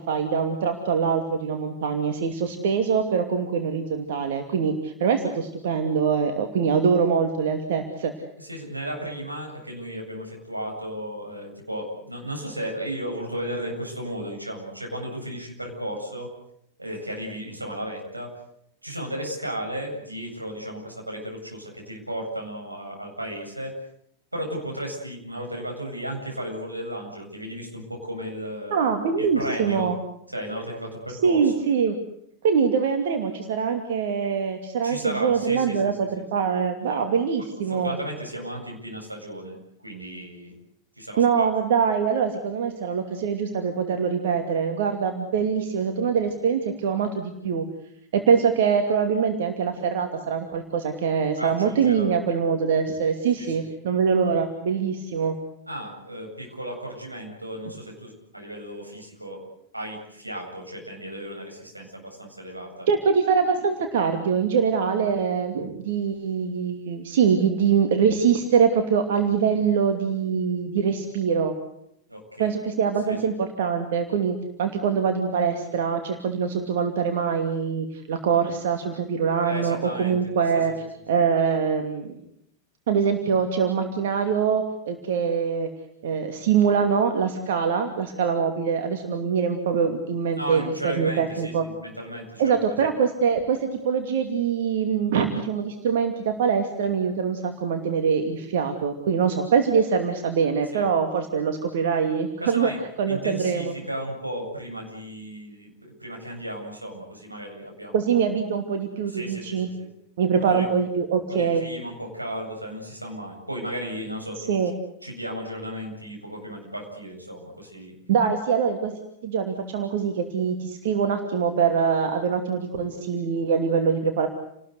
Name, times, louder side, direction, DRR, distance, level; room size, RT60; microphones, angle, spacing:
voice 1, 0.1-8.1 28.7-30.0 31.1-32.0 32.4-38.0 41.2-47.6 48.1-55.4 62.9-71.5 72.4-80.7 81.1-82.2 82.9-85.7 86.0-91.6 92.4-102.7 103.0-103.7 107.9-109.7 110.2-111.7 114.4-114.7 118.1-124.3, right 6 dB, 55° right, 5 dB, 2.6 m, -23 dB
voice 2, 8.4-16.3 16.8-18.3 18.8-23.7 24.3-28.9 29.2-29.9 30.3-31.5 34.8-36.2 36.9-37.0 37.4-40.6 41.0-41.5 51.4-52.1 53.4-53.6 55.7-59.4 59.7-62.9 72.1-72.5 73.1-73.2 79.4-80.2 80.5-80.6 90.3-93.0 100.7-100.8 102.4-102.8 103.1-108.3 109.1-109.9 110.5-110.7 111.3-114.5 115.0-118.0, equal, 85° right, 1 dB, 7.9 m, -34 dB
29.5 x 19.5 x 8.1 m, 0.74 s
figure-of-eight pair, 90°, 0 cm